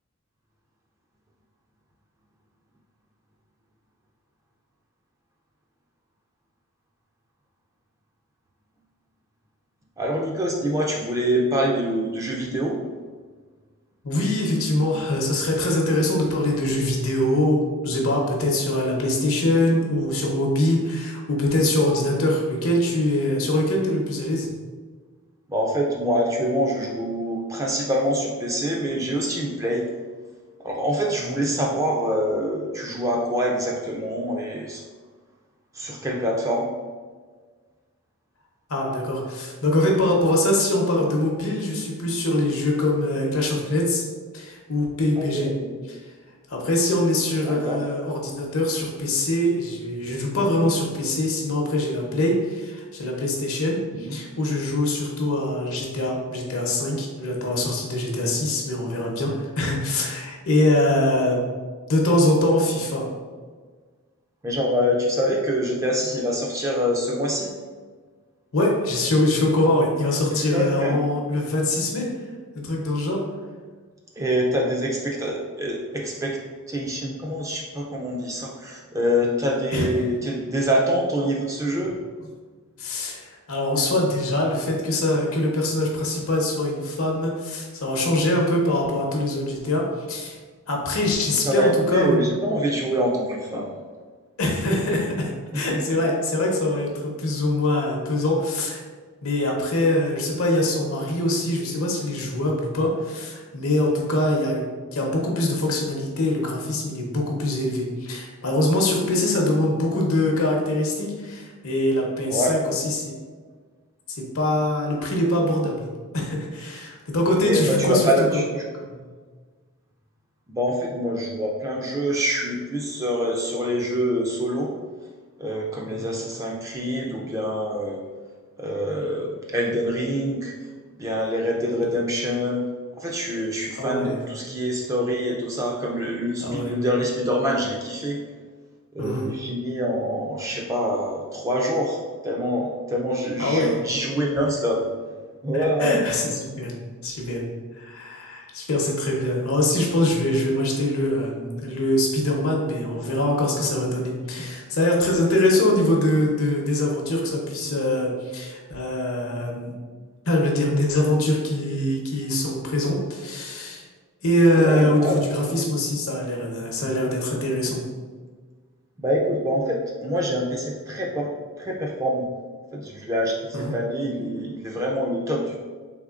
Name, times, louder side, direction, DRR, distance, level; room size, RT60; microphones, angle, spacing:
voice 1, 10.0-12.8 25.5-29.8 30.6-34.8 35.7-36.7 45.2-45.7 47.4-47.8 53.9-54.2 64.4-67.5 70.3-70.9 74.2-76.4 76.7-81.9 91.5-93.7 95.5-96.0 112.3-112.5 117.4-118.4 120.5-124.7 125.4-128.0 128.6-130.5 131.0-132.6 133.0-138.2 139.0-142.0 142.2-144.8 145.4-146.0 164.5-165.2 169.0-171.3 171.6-172.3 172.7-175.6, equal, 15° right, -1 dB, 0.3 m, -25 dB
voice 2, 14.0-24.5 38.7-44.0 44.3-45.5 45.9-46.0 46.5-61.4 61.9-63.1 68.5-72.1 72.6-73.2 79.7-79.9 81.8-81.9 82.8-90.4 90.7-92.3 94.4-98.8 99.2-104.6 104.9-113.1 114.1-115.9 116.1-118.0 118.9-119.0 125.9-126.1 133.7-134.2 136.4-136.7 139.0-139.3 143.4-143.8 145.5-146.7 147.0-147.4 147.8-159.7 160.3-163.8 164.2-167.9 173.5-173.7, left 1 dB, 70° left, 0 dB, 0.7 m, -23 dB
3.5 x 3.4 x 2.4 m, 1.5 s
head